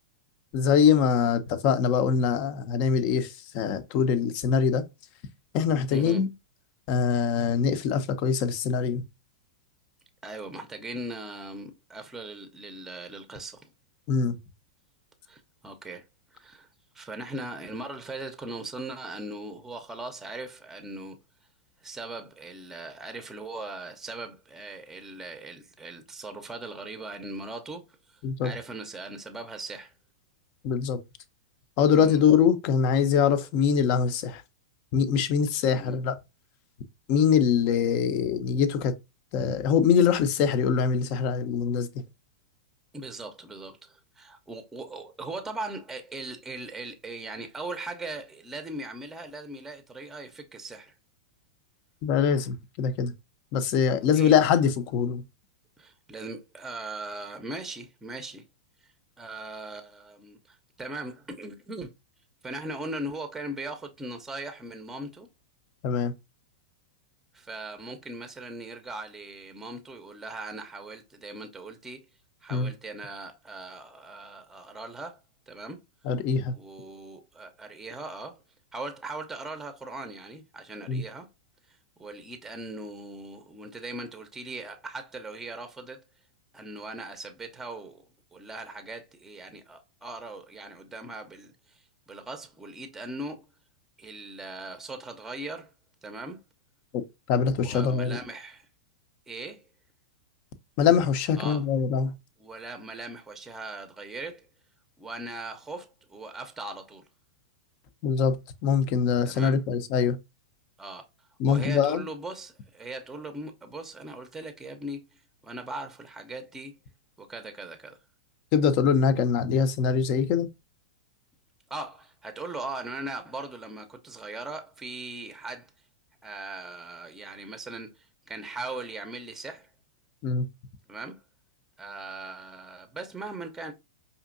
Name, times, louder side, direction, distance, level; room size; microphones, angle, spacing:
voice 1, 0.5-4.8 5.5-6.3 6.9-9.0 14.1-14.4 28.2-28.5 30.6-31.0 31.8-34.4 34.9-36.1 37.1-38.9 39.3-41.9 52.0-53.1 53.5-55.2 65.8-66.1 72.5-72.7 76.0-76.5 80.9-81.0 97.3-98.2 100.8-102.1 108.0-110.2 111.4-112.0 118.5-120.5 130.2-130.5, left 7 dB, 45° left, 0.5 m, -23 dB
voice 2, 5.9-6.2 10.2-13.7 15.3-16.1 16.3-16.7 16.9-21.2 21.8-29.9 31.9-32.2 35.7-36.0 42.9-50.9 54.1-54.4 55.8-58.4 59.2-61.9 62.4-65.3 67.3-72.1 72.4-75.2 75.5-75.8 76.5-78.4 78.7-81.3 82.0-86.0 86.5-88.1 88.3-93.4 94.0-95.7 96.0-96.4 97.5-98.7 99.3-99.6 101.4-101.6 102.4-104.5 105.0-107.1 109.2-109.6 110.8-111.1 111.4-115.0 115.4-116.7 117.2-118.0 121.7-125.7 126.2-129.7 130.9-131.2 131.8-133.7, right 2 dB, 10° right, 0.6 m, -39 dB
5.0 x 2.7 x 2.5 m
hypercardioid pair, 105°, 3 cm